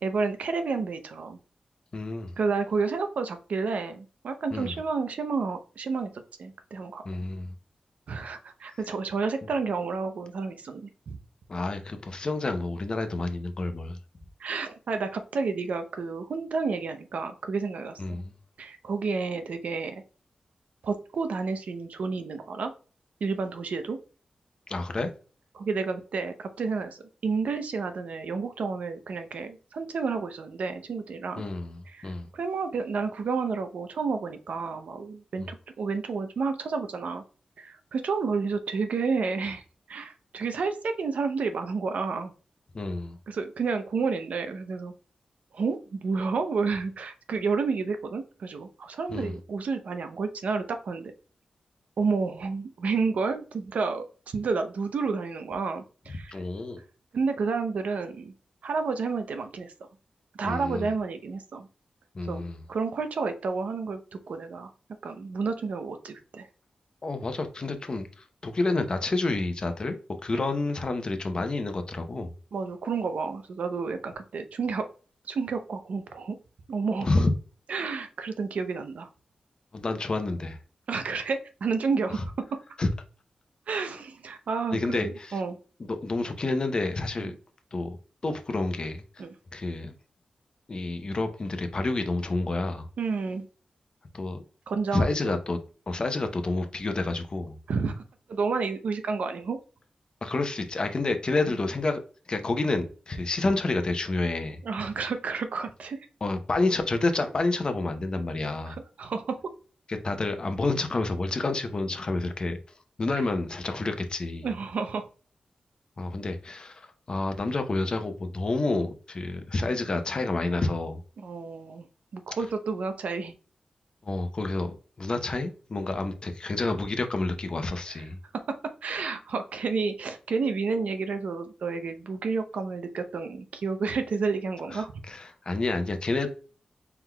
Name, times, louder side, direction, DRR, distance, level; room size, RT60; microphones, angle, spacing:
voice 1, 0.0-1.4 2.4-6.1 6.4-7.0 8.1-11.2 14.4-18.2 18.6-20.0 20.8-22.7 23.2-24.0 25.5-31.5 31.9-37.2 37.6-39.6 39.9-42.3 43.3-44.9 45.5-51.1 52.0-56.4 57.1-58.3 58.6-59.7 60.4-61.7 62.3-62.4 62.7-64.0 64.3-64.7 65.0-66.5 70.3-70.4 72.5-74.9 75.3-76.4 76.7-77.1 77.7-79.1 80.9-82.6 83.7-85.6 87.2-87.4 89.2-89.3 93.0-93.5 94.7-95.4 97.7-98.0 98.3-99.6 104.6-106.0 108.7-109.4 113.1-113.2 114.3-115.1 121.2-121.9 122.1-123.3 127.9-128.0 128.5-128.6 128.8-135.0, right 4 dB, 75° right, 8 dB, 0.6 m, -30 dB
voice 2, 1.9-2.3 4.5-4.8 7.0-7.5 11.5-14.0 18.0-18.3 24.7-25.1 31.4-32.3 35.4-35.5 42.7-43.2 49.1-49.4 56.3-56.8 60.4-60.9 62.1-62.6 67.0-68.1 68.4-70.0 70.2-72.3 77.0-77.3 79.7-80.6 82.1-82.2 82.8-82.9 84.7-85.4 85.8-87.3 87.7-88.0 88.2-89.0 89.5-89.9 90.7-92.9 94.1-94.4 94.9-95.6 95.9-97.6 100.2-102.0 102.3-104.6 106.2-108.8 109.9-112.6 113.0-114.5 116.0-121.0 124.0-128.2 134.7-136.3, left 2 dB, 35° left, 7 dB, 0.6 m, -29 dB
4.6 x 3.8 x 2.2 m, 0.38 s
wide cardioid pair, 135°, 2 cm